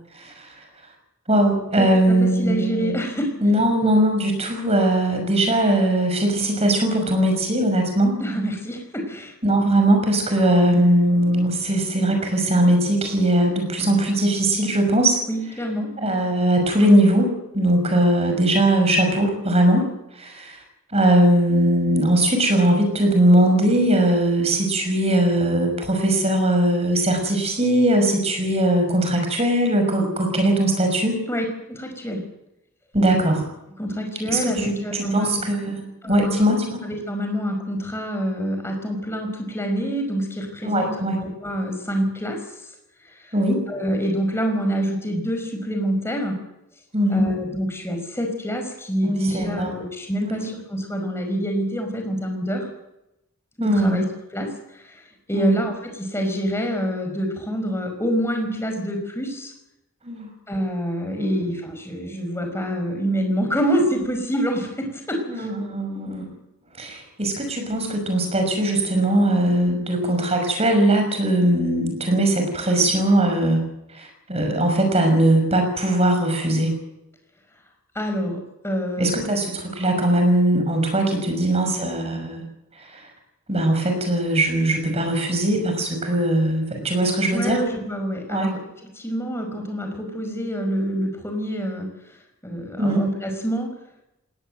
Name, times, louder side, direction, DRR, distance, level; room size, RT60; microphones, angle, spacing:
voice 1, 0.1-0.6 1.3-3.0 3.4-8.1 9.4-15.2 16.0-19.9 20.1-20.6 20.9-31.2 32.9-33.4 34.3-36.8 40.6-41.2 43.3-43.6 46.9-47.3 49.0-49.8 50.2-50.5 53.6-54.0 55.3-55.6 60.0-60.3 61.2-61.4 65.3-66.3 66.8-73.6 73.9-76.7 79.0-82.4 82.9-83.0 83.5-87.6 88.3-88.5 92.8-93.0, right 1 dB, 30° right, 4 dB, 6.2 m, -20 dB
voice 2, 1.7-3.3 8.2-9.3 15.3-15.9 31.3-32.2 33.8-35.4 36.0-36.4 36.9-40.9 41.2-42.4 43.1-43.3 43.7-46.4 47.1-52.7 53.6-54.0 54.3-55.0 55.3-59.5 60.5-65.5 78.0-79.2 87.3-88.6 89.0-91.9 92.4-93.7, equal, 10° left, 4 dB, 5.3 m, -26 dB
19.5 x 19.0 x 7.8 m, 0.87 s
head